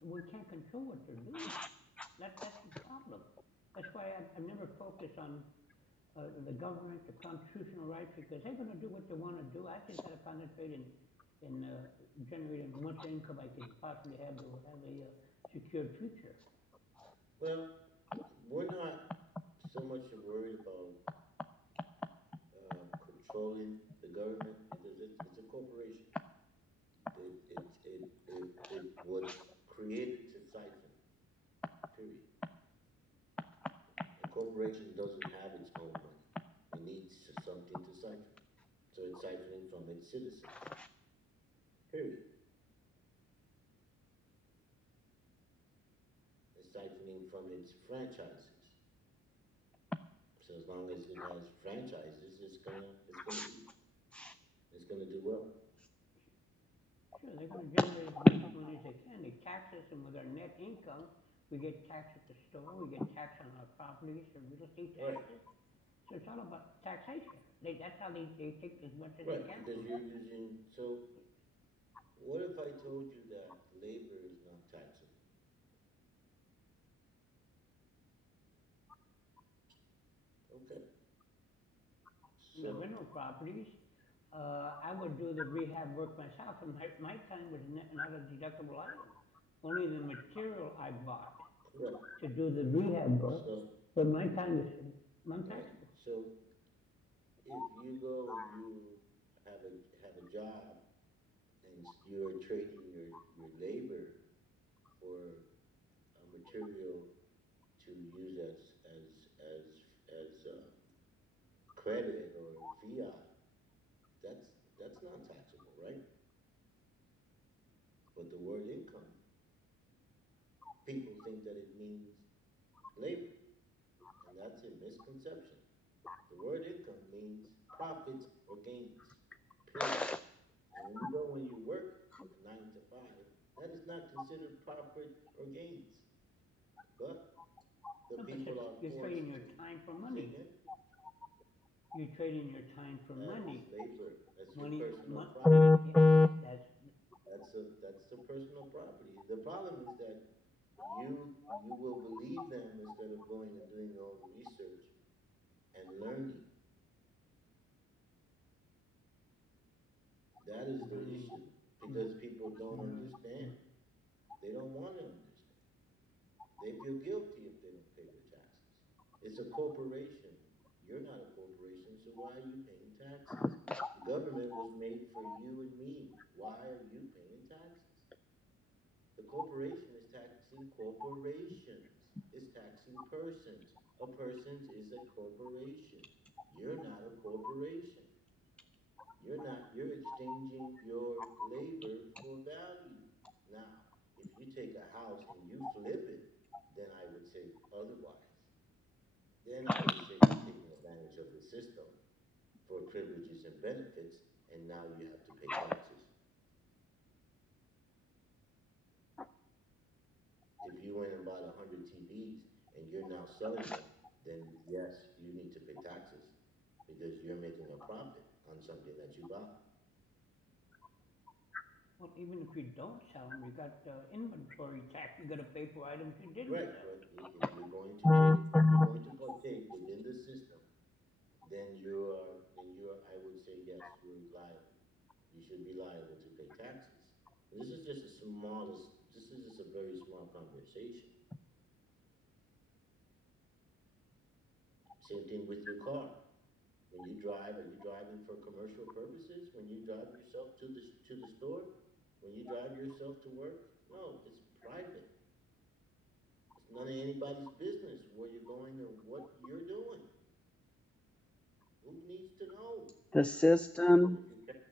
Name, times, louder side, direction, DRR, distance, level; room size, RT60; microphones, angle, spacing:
voice 1, 0.0-1.7 2.2-3.2 3.7-5.4 6.1-10.9 11.4-16.4 56.2-56.3 57.1-61.1 61.5-65.4 66.1-69.9 82.5-83.7 84.3-89.1 89.6-91.3 92.2-93.4 94.0-94.9 95.2-95.6 138.2-138.5 138.8-140.4 141.9-143.7 144.5-145.3 145.8-145.9 146.4-146.9 160.8-161.3 161.9-162.0 162.7-163.1 163.4-163.5 222.0-226.9, left 3 dB, 20° left, 3 dB, 1.6 m, -44 dB
voice 2, 1.3-1.7 2.0-2.1 18.1-18.2 34.0-34.1 40.8-40.9 51.2-51.3 53.3-53.5 54.1-54.3 88.0-88.1 97.5-97.7 98.3-98.4 112.6-112.7 126.1-126.2 129.7-130.2 130.7-130.9 137.8-137.9 145.4-146.3 150.8-151.0 172.2-172.3 173.3-173.9 175.3-175.4 190.1-190.4 195.6-195.7 199.7-199.9 205.5-205.7 227.4-227.5 228.0-228.9 263.1-264.2, left 2 dB, 5° left, 11 dB, 0.4 m, -28 dB
voice 3, 18.3-19.0 19.6-20.9 22.5-26.0 27.0-28.0 28.3-30.9 31.9-32.2 33.9-36.2 36.7-38.3 38.9-40.7 41.9-42.2 46.6-48.7 50.4-53.6 54.7-55.4 64.9-65.2 69.2-71.0 72.2-75.1 80.5-80.9 82.4-82.7 91.7-91.9 93.5-93.6 95.5-95.6 96.0-96.3 97.4-99.0 99.4-100.7 101.6-104.1 105.0-105.4 106.1-107.0 107.8-110.7 111.8-113.2 114.2-114.5 114.8-116.0 118.2-119.1 120.9-122.1 123.0-123.3 124.2-125.6 126.3-128.2 128.5-129.2 129.7-130.0 130.7-131.8 132.3-133.3 133.6-135.1 135.3-136.0 137.0-137.2 138.1-139.5 140.1-140.5 143.1-145.7 147.2-150.2 150.8-154.7 155.7-156.4 160.4-161.4 161.8-163.5 164.4-165.3 166.6-168.4 169.2-170.5 170.8-173.5 174.0-176.1 176.3-177.7 179.3-181.8 182.3-183.7 184.0-186.0 186.5-188.0 189.2-193.1 193.5-193.8 194.2-196.2 196.7-198.2 199.4-201.9 202.7-204.2 204.5-206.0 210.6-212.4 212.7-213.9 214.2-216.3 216.9-219.5 226.5-228.4 228.7-230.6 231.4-234.7 235.3-236.7 237.0-237.1 237.5-241.0 245.0-246.1 246.9-251.7 252.2-253.5 253.9-255.0 256.7-260.0 261.8-262.9 264.0-264.5, right 2 dB, 25° right, 3 dB, 4.2 m, -47 dB
11.0 x 8.9 x 8.5 m, 0.80 s
cardioid pair, 90°, 30 cm